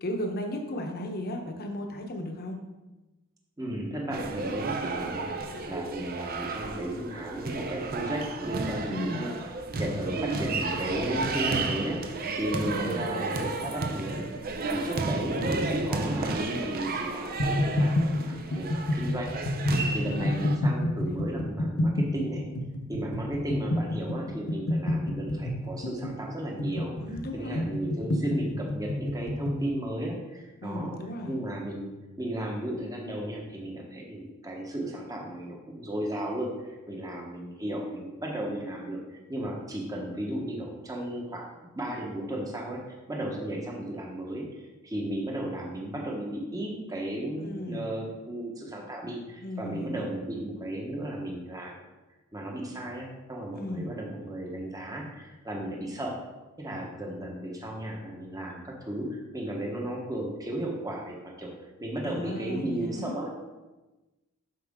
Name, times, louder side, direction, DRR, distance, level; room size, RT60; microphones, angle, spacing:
voice 1, 0.0-2.6 8.9-9.3 12.5-13.1 20.1-20.6 20.9-21.3 27.0-27.6 30.6-31.4 47.4-48.0 49.4-50.1 53.5-54.0 62.0-63.2, left 1 dB, 45° left, 3 dB, 1.0 m, -35 dB
voice 2, 3.6-5.3 5.7-9.3 9.8-12.0 12.4-14.3 14.7-19.4 19.9-22.5 22.9-27.0 27.3-31.0 31.3-31.9 32.2-44.5 44.8-51.8 52.3-56.2 56.6-61.5 61.8-63.3, right 1 dB, 15° right, -1 dB, 1.1 m, -34 dB
sound 1, 4.1-20.6, right 3 dB, 45° right, 0.6 m, -32 dB
sound 2, 17.4-29.7, left 1 dB, 90° left, 1.0 m, -29 dB
7.9 x 5.9 x 3.6 m, 1.1 s
head